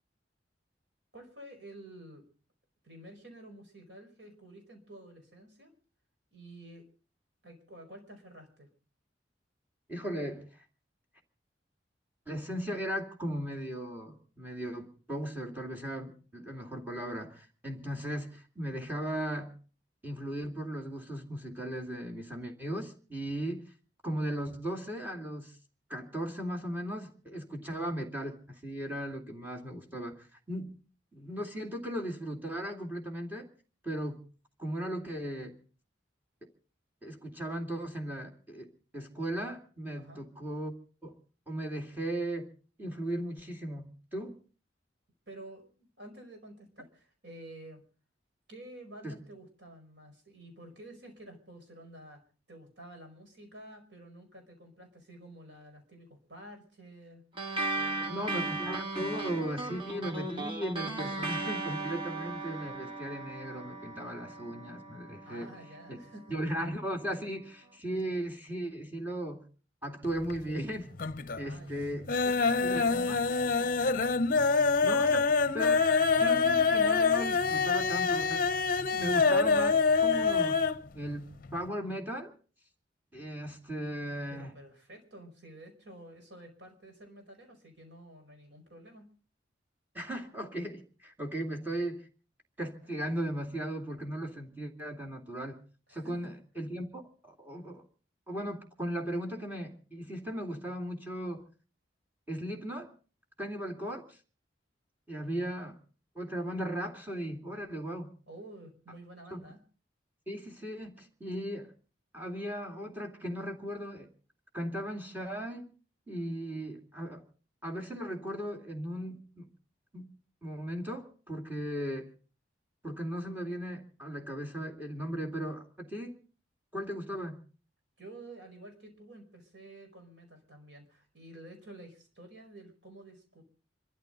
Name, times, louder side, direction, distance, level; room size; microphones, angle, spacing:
voice 1, 1.1-2.2 2.8-5.7 6.3-6.9 7.4-8.7 39.9-40.2 45.3-47.8 48.5-52.2 52.5-57.2 57.7-58.6 65.2-66.3 71.4-73.8 84.3-89.1 95.9-96.3 108.3-109.6 128.0-133.4, right 1 dB, 70° right, 5.2 m, -50 dB
voice 2, 9.9-10.5 12.3-19.6 20.0-23.7 24.0-25.6 25.9-30.8 31.1-33.5 33.8-34.2 34.6-35.5 37.0-40.7 41.0-41.1 41.5-42.5 42.8-44.4 49.0-49.2 58.1-65.5 65.9-66.0 66.3-69.4 69.8-70.9 71.4-72.0 72.6-73.2 74.8-75.8 76.2-80.6 80.9-82.3 83.1-84.5 89.9-92.1 92.6-95.6 95.9-97.8 98.3-101.4 102.3-102.9 103.4-104.2 105.1-105.8 106.1-108.1 109.3-109.5 110.3-111.7 112.1-114.1 114.5-115.7 116.1-117.2 117.6-119.5 119.9-120.1 120.4-122.1 122.8-126.1 126.7-127.4, right 1 dB, 10° right, 2.5 m, -37 dB
sound 1, 57.4-66.2, right 2 dB, 30° right, 2.1 m, -37 dB
sound 2, 70.0-70.7 70.9-71.5 71.8-80.8 81.1-81.2 81.5-81.6, left 4 dB, 50° left, 0.7 m, -26 dB
27.0 x 13.0 x 3.9 m
head